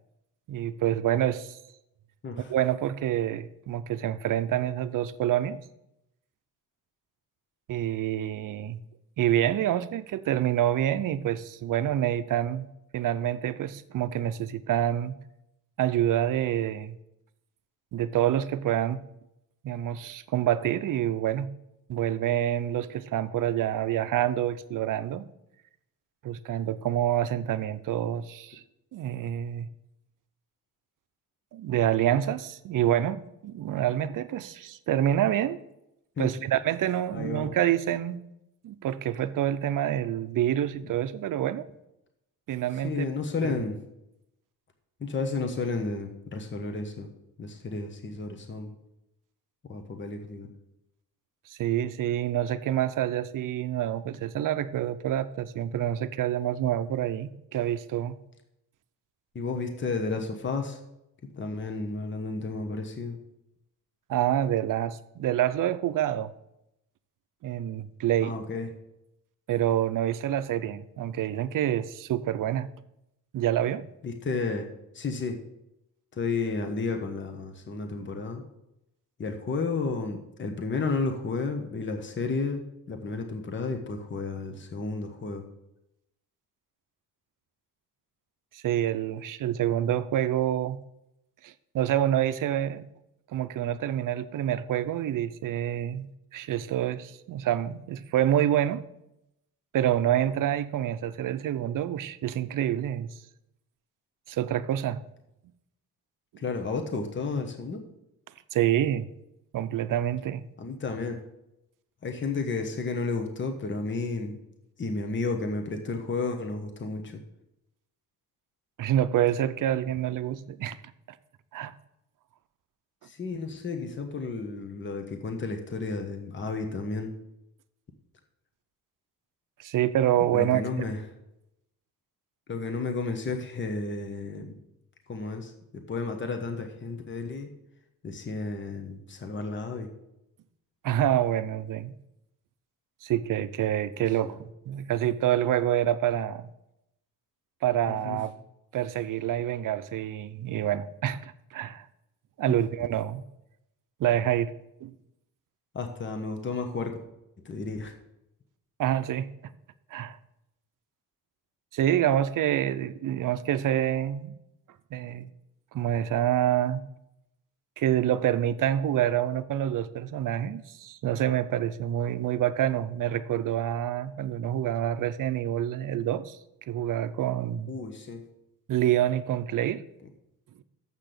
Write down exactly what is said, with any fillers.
Y pues bueno, es muy Uf, bueno porque como que se enfrentan esas dos colonias y, y bien, digamos que, que terminó bien y pues bueno, necesitan finalmente pues como que necesitan ayuda de, de todos los que puedan, digamos, combatir y bueno, vuelven los que están por allá viajando, explorando, buscando como asentamientos eh, de alianzas y bueno, realmente pues termina bien. Pues finalmente no, ahí va. nunca dicen por qué fue todo el tema del virus y todo eso, pero bueno, Sí, finalmente no suelen, muchas veces no suelen de resolver eso, de series así sobre zombies o apocalípticas. sí, sí, no sé qué más haya así nuevo, pues esa la recuerdo por adaptación, pero no sé qué haya más nuevo por ahí que ha visto. ¿Y vos viste The Last of Us? Que también, hablando de un tema parecido. Ah, de las, de las lo he jugado en Ah, ok. Play, pero no he visto la serie, aunque dicen que es súper buena. ¿Ya la vio? ¿Viste? Sí, sí. Estoy al día con la segunda temporada. Y al juego, el primero no lo jugué, vi la serie, la primera temporada y después jugué al segundo juego. Sí, el, el segundo juego, o sea, uno dice, como que uno termina el primer juego y dice, "Ush, esto es, o sea, es- fue muy bueno, pero uno entra y comienza a hacer el segundo, ush, es increíble, es, es otra cosa. Claro, ¿a vos te gustó el segundo? Sí, completamente. A mí también. Hay gente que sé que no le gustó, pero a mí y mi amigo que me prestó el juego nos gustó mucho. No puede ser que a alguien no le guste. Sí, no sé, quizá por el- lo de que cuenta la historia de Abby también. Sí, pero Lo bueno, que no me, lo que no me convenció es que, ¿cómo es? Después de matar a tanta gente de Ellie, deciden salvarla a Abby. ah, bueno, sí. Sí, qué, qué, qué loco. Casi todo el juego era para, Ujú. para perseguirla y vengarse y, y bueno, al último no, la deja ir. Hasta me gustó más jugar, te diría. Ajá, sí. Sí, digamos que, digamos que ese, eh, como esa, que lo permitan jugar a uno con los dos personajes, no sé, me pareció muy, muy bacano. Me recordó a cuando uno jugaba Resident Evil el dos que jugaba con Uy, sí. Leon y con Claire.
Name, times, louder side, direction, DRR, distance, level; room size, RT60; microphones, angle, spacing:
voice 1, 0.5-1.6 2.5-5.6 7.7-8.8 9.2-12.7 12.9-15.2 15.8-17.0 17.9-19.0 19.6-21.5 21.9-25.2 26.2-28.6 28.9-29.7 31.5-35.6 36.2-38.2 38.6-41.7 42.5-43.1 43.4-43.6 51.5-58.2 64.1-66.3 67.4-68.4 69.5-72.7 73.3-73.9 88.5-90.8 91.4-92.9 93.3-98.8 99.7-103.1 104.3-105.0 108.5-109.1 109.5-110.4 118.8-120.8 121.5-121.7 129.6-130.6 140.8-141.9 143.0-146.4 147.6-148.3 148.7-151.9 152.4-153.2 154.0-154.5 154.8-154.9 158.8-159.3 159.9-160.2 161.7-164.3 164.9-165.3 165.7-166.8 167.8-176.4 176.7-177.7 178.7-179.8, right 11 dB, 60° right, 13 dB, 0.6 m, -27 dB
voice 2, 37.1-37.5 40.8-40.9 42.8-43.8 45.0-47.1 47.4-48.7 49.6-50.5 59.3-60.8 61.4-63.2 68.2-68.7 74.0-74.7 74.9-75.4 76.1-78.4 79.2-85.4 106.4-107.8 110.6-111.2 112.0-114.4 114.8-117.2 123.0-127.1 130.3-131.0 132.5-134.5 135.1-137.5 138.0-139.9 144.2-144.4 147.9-148.2 152.5-152.6 155.7-157.0 157.4-157.9 177.7-178.2, left 3 dB, 30° left, 5 dB, 1.1 m, -32 dB
7.4 x 5.9 x 6.7 m, 0.85 s
cardioid pair, 105°, 36 cm